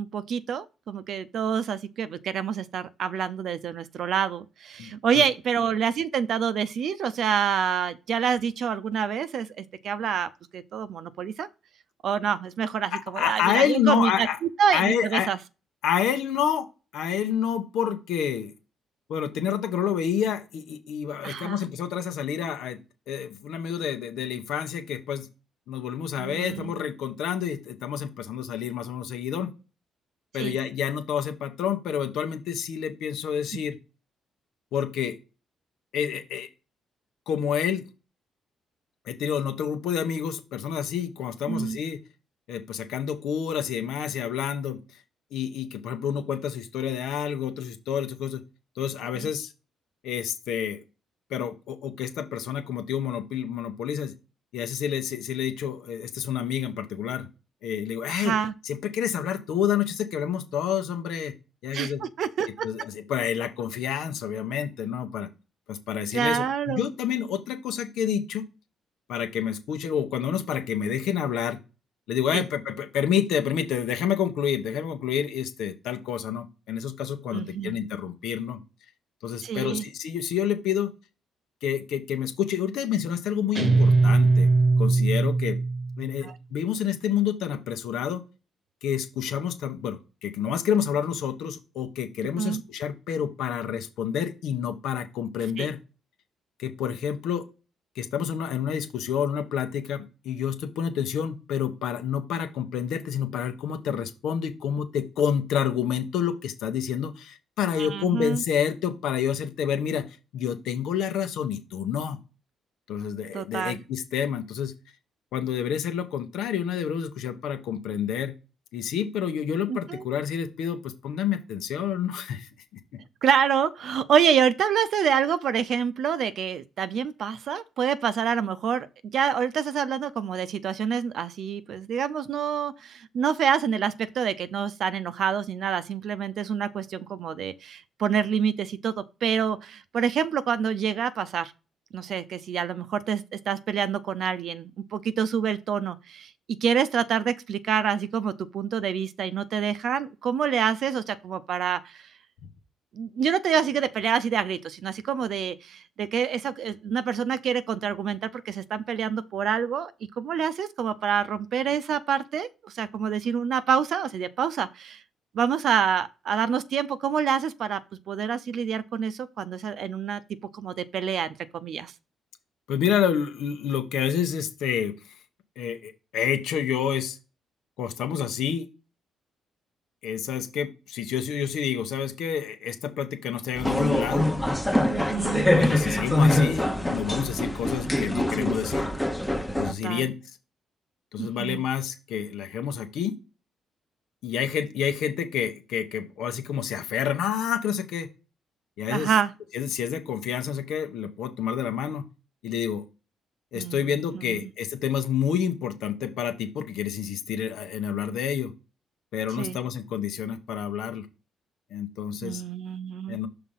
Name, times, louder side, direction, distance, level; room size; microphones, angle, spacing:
voice 1, 0.0-11.5 12.0-14.3 14.6-15.4 21.2-21.6 26.2-26.7 30.4-30.6 41.5-41.8 49.1-49.3 58.1-58.5 61.7-62.7 66.1-66.8 72.3-72.4 77.3-77.9 79.4-79.8 86.2-86.3 92.4-92.6 95.6-95.7 107.8-108.4 113.3-113.8 119.7-120.0 123.2-141.5 141.9-152.0 152.9-159.9 160.2-165.0 165.3-167.8 168.1-170.2 170.5-171.3 171.6-171.9 184.9-185.5 189.8-190.1 191.2-191.6 198.9-199.3 203.5-204.5 209.4-209.6 212.2-213.2, right 7 dB, 65° right, 0.6 m, -27 dB
voice 2, 4.8-5.2 12.9-14.4 14.7-15.3 15.8-16.7 16.9-18.5 19.1-22.8 23.1-25.3 25.7-29.5 30.3-33.8 34.7-35.2 35.9-36.5 37.3-37.8 39.1-42.0 42.5-44.8 45.3-48.4 48.8-49.5 50.0-50.8 51.3-54.1 54.5-57.3 57.6-58.4 58.6-61.3 61.6-62.0 62.6-65.3 65.7-68.5 69.1-71.6 72.1-78.6 79.2-80.9 81.6-85.6 86.0-88.2 88.8-95.8 96.6-97.5 98.0-112.2 112.9-114.7 115.3-118.3 118.7-122.5 172.7-175.1 175.6-177.2 177.8-178.7 180.0-184.3 185.5-188.9 189.5-190.2 191.1-193.2 194.2-198.1 198.8-199.1 199.5-202.1 202.4-202.8 203.5-208.5 209.1-211.1 211.7-212.4 213.1-213.3, left 8 dB, 85° left, 1.0 m, -28 dB
Guitar, 83.5-86.1, right 3 dB, 35° right, 0.9 m, -20 dB
sound 1, 183.6-189.7, left 1 dB, 5° left, 0.8 m, -24 dB
5.8 x 3.5 x 5.4 m
cardioid pair, 90°, 0 cm